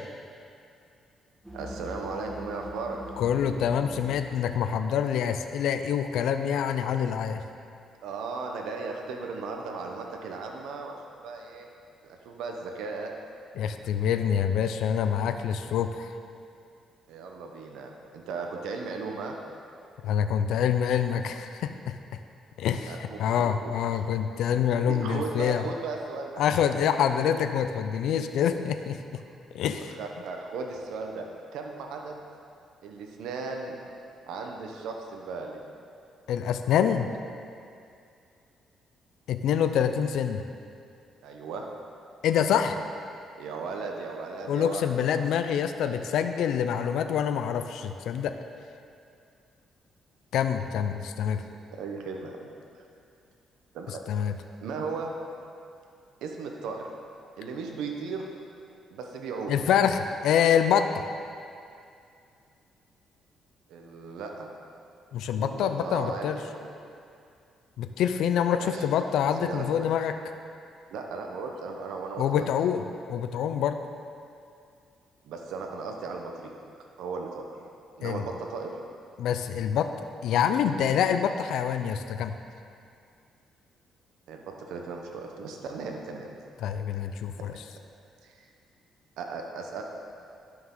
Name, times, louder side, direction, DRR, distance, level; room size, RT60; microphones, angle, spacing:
sound 1, 1.4-4.2, equal, 10° right, 1.6 m, -42 dB
voice 1, 1.5-3.0 8.0-11.7 12.0-13.1 17.1-19.4 22.9-23.7 24.9-26.4 29.8-31.3 31.5-32.2 32.8-33.7 34.3-35.6 41.2-41.6 43.4-45.0 45.8-46.0 46.7-46.9 51.2-51.4 51.7-52.5 52.8-52.9 53.7-54.0 54.6-55.1 56.2-56.9 57.4-58.3 58.9-59.6 63.7-64.5 65.3-66.8 68.6-68.8 69.4-69.9 70.9-72.7 75.2-76.5 77.0-77.4 78.0-78.7 84.3-86.3 87.4-87.6 88.2-88.5 89.2-89.8, right 4 dB, 85° right, 2 dB, 0.8 m, -36 dB
voice 2, 3.2-7.4 13.6-16.1 20.0-22.0 22.6-25.7 26.4-29.2 29.5-29.9 36.3-37.1 39.3-40.4 42.2-42.8 44.5-48.3 50.3-51.4 54.1-54.4 59.5-60.9 65.1-66.4 67.8-70.2 72.2-73.8 78.0-78.2 79.2-80.0 80.2-82.3 86.6-87.5, left 8 dB, 80° left, 8 dB, 0.4 m, -26 dB
11.5 x 6.0 x 3.8 m, 2.4 s
cardioid pair, 90°, 0 cm